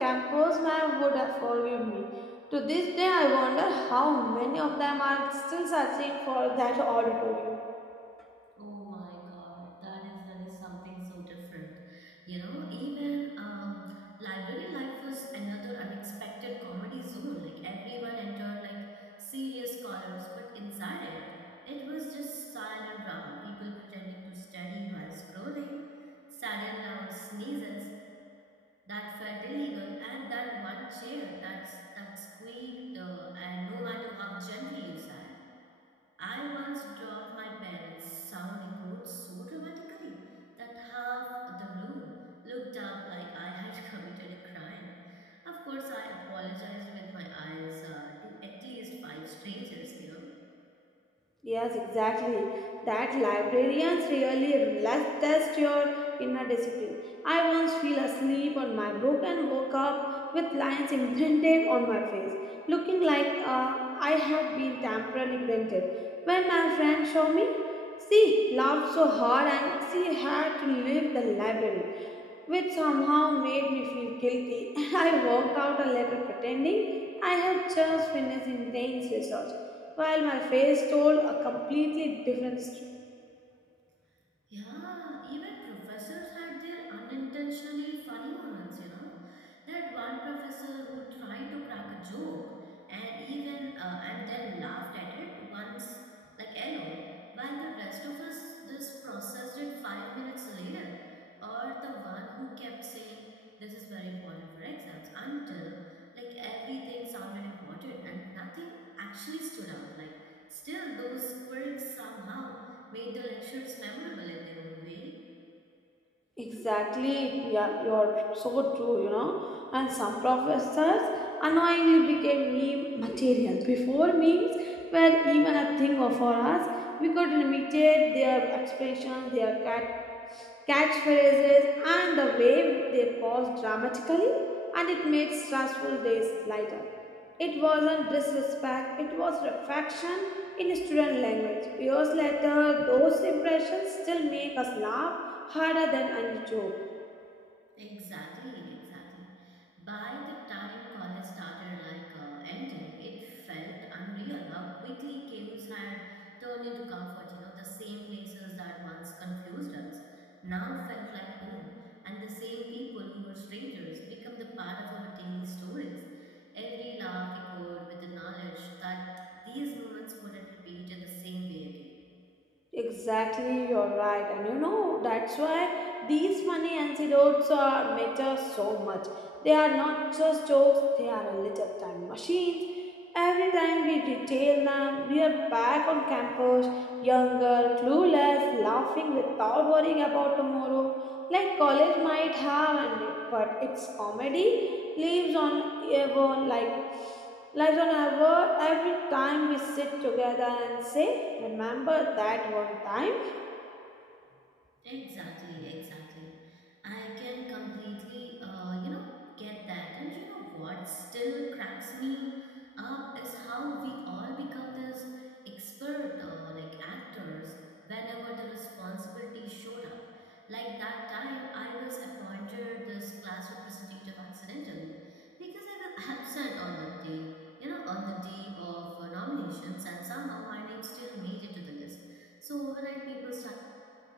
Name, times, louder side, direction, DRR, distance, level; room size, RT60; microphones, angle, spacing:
voice 1, 0.0-2.1 2.5-7.6 51.4-57.0 57.2-62.3 62.7-65.9 66.3-67.6 68.1-71.9 72.5-76.9 77.2-79.5 80.0-82.7 116.4-119.5 119.7-126.7 127.0-130.0 130.3-134.4 134.7-136.9 137.4-140.3 140.6-145.2 145.5-146.8 172.7-179.1 179.4-182.6 183.1-190.9 191.3-194.7 195.0-196.8 197.0-197.2 197.5-203.3, equal, ahead, 0 dB, 0.4 m, -27 dB
voice 2, 8.6-21.3 21.7-25.9 26.3-28.0 28.9-35.4 36.2-40.3 40.6-42.1 42.4-50.3 84.5-96.0 96.4-97.1 97.3-101.0 101.4-103.3 103.6-115.2 147.8-161.7 162.0-172.0 204.8-217.5 217.9-233.5, right 1 dB, 65° right, 0 dB, 0.8 m, -40 dB
9.6 x 6.5 x 4.0 m, 2.8 s
head